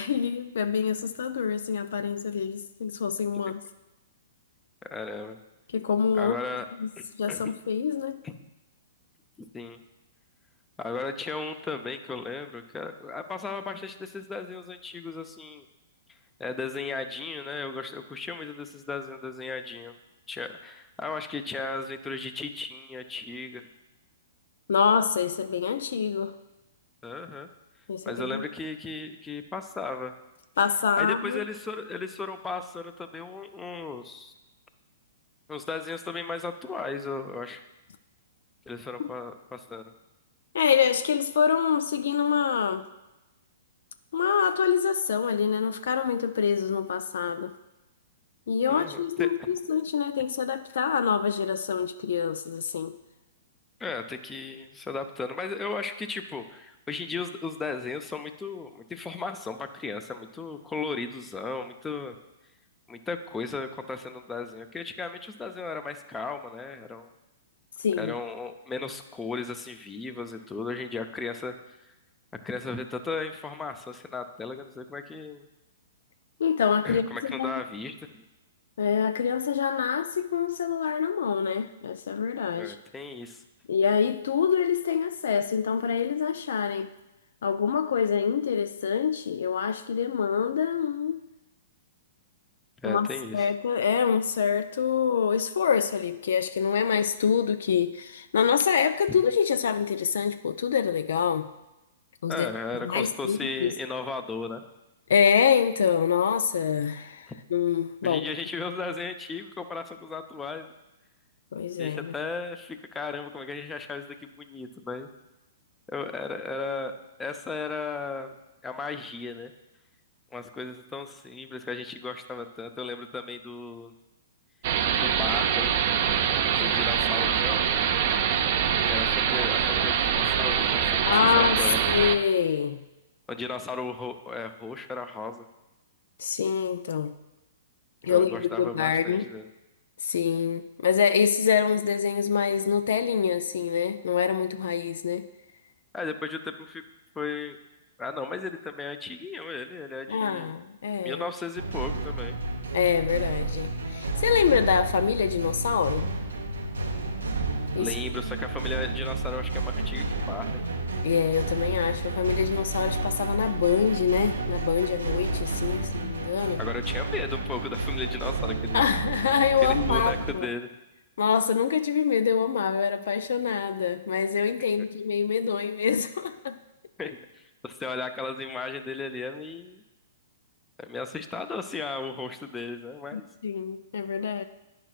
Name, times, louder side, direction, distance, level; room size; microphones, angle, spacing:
voice 1, 0.0-3.6 5.7-6.4 6.8-6.9 7.2-8.2 24.7-26.3 27.9-28.4 30.6-31.4 40.5-42.9 44.1-47.5 48.5-53.0 67.8-68.1 76.4-77.5 78.8-82.8 83.7-86.9 87.4-91.2 92.8-101.5 102.2-102.5 102.7-103.8 105.1-108.3 111.5-112.1 131.1-131.6 131.9-132.8 136.2-137.2 138.0-139.3 140.0-145.3 150.1-151.2 152.7-156.1 157.7-157.9 161.0-166.6 168.7-170.5 171.2-176.6 183.1-184.4, left 7 dB, 65° left, 0.3 m, -25 dB
voice 2, 4.8-5.4 6.1-6.7 7.0-7.5 8.2-8.3 9.5-9.8 10.8-15.6 16.4-19.9 20.3-23.6 27.0-27.5 28.1-30.1 31.0-34.3 35.5-37.6 38.7-39.8 48.7-49.3 53.8-62.2 62.9-67.1 68.0-71.5 72.4-75.4 76.8-78.1 82.5-83.4 92.8-93.5 102.3-104.6 107.3-107.4 108.0-110.7 111.8-115.1 115.9-116.9 117.2-118.3 118.6-119.5 120.3-123.9 125.0-125.7 126.6-127.6 128.9-131.8 133.3-135.5 138.1-139.5 145.9-146.8 147.2-147.6 148.0-150.5 151.0-152.4 157.8-160.6 165.8-165.9 166.6-168.8 169.6-170.7 177.0-177.2 177.6-179.8 180.8-183.3, left 4 dB, 15° left, 0.5 m, -35 dB
sound 1, 124.6-132.1, right 8 dB, 50° right, 0.5 m, -24 dB
sound 2, 151.6-170.3, right 2 dB, 85° right, 0.7 m, -31 dB
9.8 x 5.8 x 2.4 m
hypercardioid pair, 115°, 0 cm